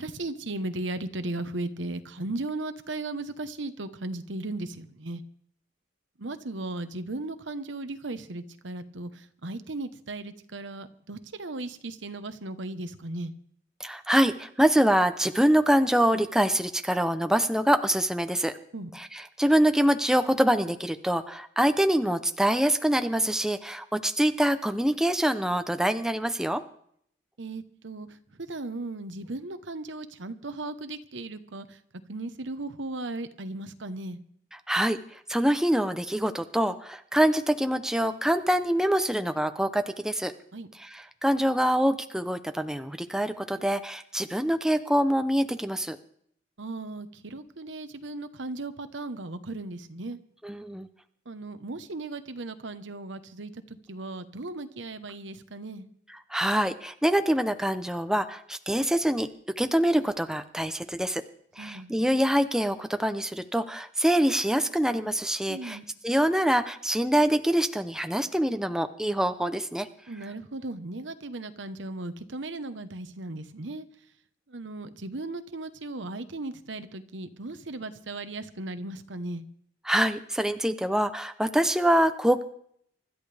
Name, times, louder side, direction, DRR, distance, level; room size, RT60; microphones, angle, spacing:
voice 1, 0.0-5.2 6.2-13.3 18.7-18.9 27.4-31.8 32.1-34.2 40.5-40.7 46.6-50.2 51.3-55.9 61.6-62.1 65.5-65.8 70.1-73.9 74.5-79.4, right 2 dB, 75° right, 10 dB, 1.1 m, -36 dB
voice 2, 13.8-18.6 18.9-26.6 34.7-40.3 40.8-46.0 50.4-50.9 56.3-59.3 59.6-61.2 61.6-65.8 66.0-69.9 79.9-82.4, right 1 dB, 5° right, 8 dB, 0.7 m, -25 dB
24.5 x 13.0 x 3.5 m, 0.65 s
head